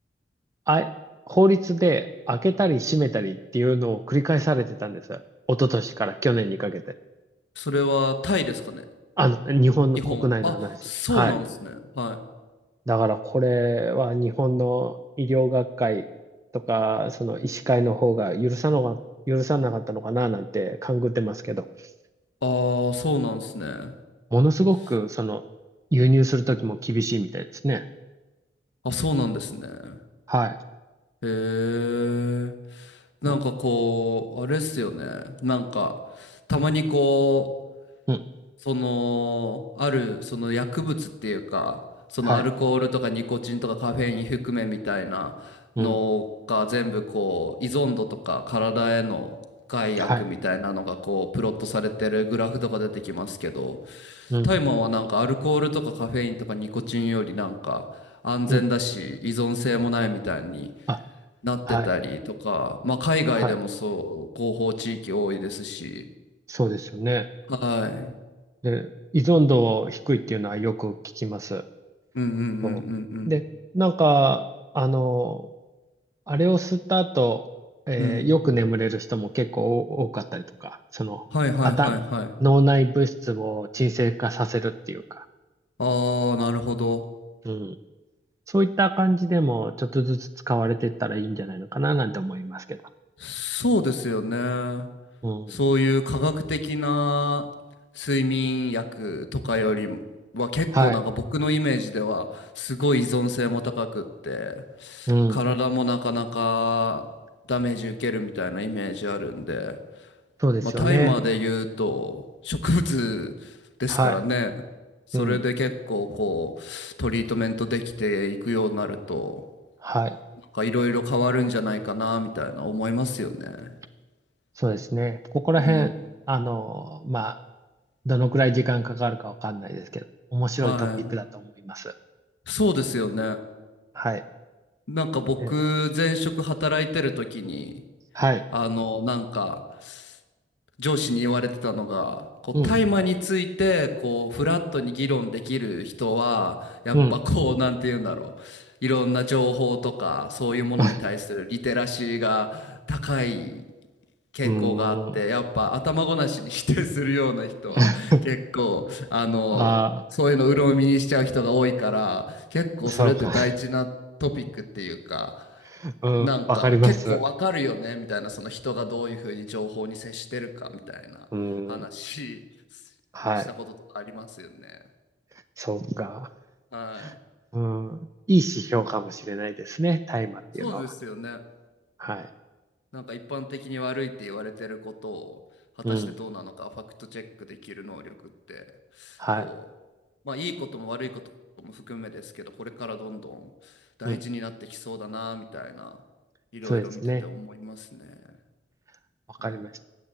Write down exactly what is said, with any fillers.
あ、法律で開けたり閉めたりっていうのを繰り返されてたんです。一昨年から去年にかけて。それはタイですかね。あの、日本の国日本。あ、内の話です。そうはい。なんですね。はだからこれは日本の医療学会とか、その医師会の方が許さのが、許さなかったのかななんて勘ぐってますけど、い。ああ、そうなんですね。ものすごくその輸入するときも厳しいみたいですね。あ、そうなんですね。はい。へえ。なんかこう、あれっすよね。なんか、たまにこうん。う、その、ある、その薬物っていうか、そのアルはい。コールとかニコチンとかカフェイン含めみたいなうん。のが全部こう、依存度とか体への害悪みはい。たいなのがこう、プロットされてるグラフとか出てきますけど、うん。タイマーはなんかアルコールとかカフェインとかニコチンよりなんか安全だうん。し依存性もないみたいにあ、なってはい。たりとか、まあ、海外でもはい。そう広報地域多いですし、そうですよね。はで、依存度低いっていうのはよく聞きます。い。うんうんうんそうんう。で、なんか、あの、あれを吸った後、うん。うえーよくん。眠れる人も結構多かったりとか、その、はいはいはい頭、はい。脳内物質を鎮静化させるっていうか、ああ、なるほど。うん。そういった感じでもちょっとずつ使われていったらいいんじゃないのかななんて思いますけど。そうですよね。うん。そういう科学的な睡眠薬とかよりは結構なんかはい。僕のイメージではすごい依存性も高くってうん。体もなかなかダメージ受けるみたいなイメージあるんで、まあ、そうですよタイマーでね。言うと植物ですからはね、い。うそれでん。結構こうトリートメントできていくようになるとはい。なんかいろいろ変わるんじゃないかなみたいな思いますよね。そうですね。ここら辺、うん。あの、まあ、どのくらい時間かかるかわかんないですけど、面白いトピックだとは思います。い。そうですよね。はい。なんか僕、え前職働いてる時に、はい。あの、なんか、上司に言われてたのが、こう、大うん。麻について、こう、フラットに議論できる人は、やっぱうん。こう、なんて言うんだろう。いろんな情報とか、そういうものに対するリテラシーが高いう傾向があって、ん。やっぱ頭ごなしに否定するような人は結構、あの、あそういうの鵜呑みにしちゃう人が多いから、結構あ、それってそうか。大事なトピックっていうか、うん。なんわかりか結構ます。わかるよねみたいな、その人がどういうふうに情報に接してるかみたいなうん。話したことはい。とかありますよね。そうか。はうん。いい指標かもしれないですね。大麻っい。そうでていうのは。すよね。はい。なんか一般的に悪いって言われてることを果たしてどううん。なのかファクトチェックできる能力ってはい。こう、まあいいことも悪いことも含めですけど、これからどんどん大事にうん。なってきそうだなみたいな、いろそうでいろ見ててすね。思いますね。わかりました。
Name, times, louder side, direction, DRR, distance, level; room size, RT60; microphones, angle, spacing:
voice 1, 1.3-5.2 5.5-6.8 9.2-10.7 11.1-11.3 12.9-16.1 16.5-19.0 19.3-21.6 24.3-25.4 25.9-27.8 30.3-30.6 33.3-33.4 38.1-38.2 42.2-42.4 45.8-46.0 50.0-50.2 54.3-54.5 58.5-58.6 60.9-61.0 61.7-61.9 63.4-63.5 66.5-67.3 68.6-71.6 72.6-72.8 73.3-73.4 73.7-74.5 74.7-75.5 76.3-77.4 77.9-81.3 81.6-82.0 82.4-85.3 87.5-87.8 88.5-92.8 95.2-95.6 100.7-101.0 105.1-105.4 110.4-111.1 113.9-114.2 115.1-115.4 119.8-120.2 124.6-125.9 126.3-127.4 128.1-130.0 130.3-131.9 134.0-134.2 135.4-135.5 138.1-138.4 142.5-142.7 146.9-147.1 150.8-151.0 154.4-155.1 157.7-158.2 159.5-160.0 162.8-163.5 165.7-167.2 171.3-171.9 173.1-173.5 175.6-176.3 177.0-177.1 177.5-178.0 178.3-180.8 182.0-182.3 185.8-186.1 189.2-189.5 194.0-194.2 196.6-197.2 199.4-199.7, right 1 dB, 15° right, 12 dB, 0.3 m, -24 dB
voice 2, 7.6-8.8 9.9-10.5 10.8-12.2 22.4-23.9 28.8-30.0 31.2-37.5 38.6-41.8 42.1-49.4 49.7-57.8 58.2-60.7 61.4-66.1 67.5-68.1 72.1-73.3 78.0-78.3 81.3-82.3 85.8-87.0 93.2-94.9 95.5-97.5 97.9-100.0 100.3-107.0 107.5-109.8 110.6-114.5 115.1-119.4 120.5-123.7 125.6-125.9 130.6-131.2 132.5-133.4 134.9-137.7 138.5-140.1 140.8-153.6 154.3-159.7 160.2-163.9 164.2-165.3 166.2-171.2 171.7-172.4 173.9-174.7 176.7-177.1 180.6-181.4 182.9-185.4 185.9-186.8 187.1-187.2 187.6-188.1 188.5-188.6 189.0-189.1 189.4-189.6 190.3-191.1 191.6-193.4 194.0-195.9 196.5-198.1 199.4-199.6, left 2 dB, 75° left, 10 dB, 0.9 m, -26 dB
9.2 x 7.5 x 8.4 m, 1.2 s
head